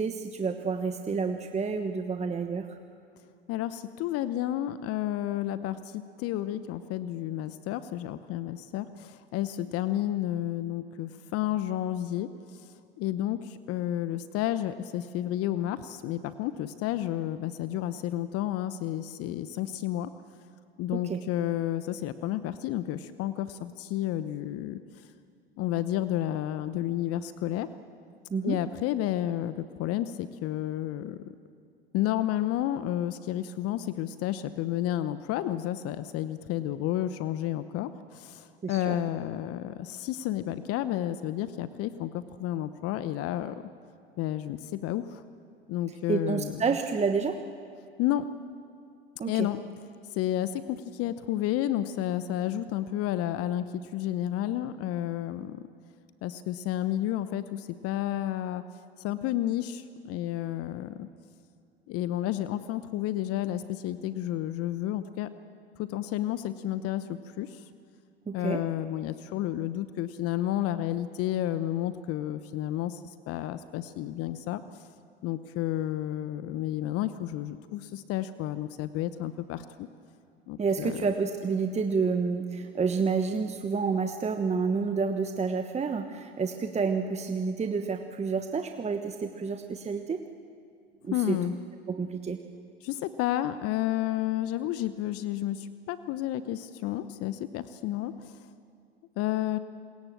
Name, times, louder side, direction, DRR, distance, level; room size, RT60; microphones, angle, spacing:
voice 1, 0.0-2.7 20.9-21.2 28.3-28.6 38.6-39.0 46.1-47.4 49.2-49.5 68.3-68.6 80.6-90.2 91.0-91.4 91.9-92.4, right 5 dB, 20° right, 6 dB, 1.3 m, -29 dB
voice 2, 3.5-12.6 13.0-20.1 20.8-25.0 25.6-27.7 28.4-31.2 31.9-43.5 44.2-45.2 45.7-46.6 48.0-48.2 49.3-49.6 50.1-55.7 56.2-58.6 59.0-61.1 61.9-65.3 65.8-67.6 68.3-74.8 75.2-79.9 80.5-81.0 91.1-91.6 92.8-98.4 99.2-99.6, left 13 dB, 50° left, 13 dB, 1.0 m, -31 dB
26.5 x 21.5 x 7.4 m, 2.4 s
hypercardioid pair, 70°, 30 cm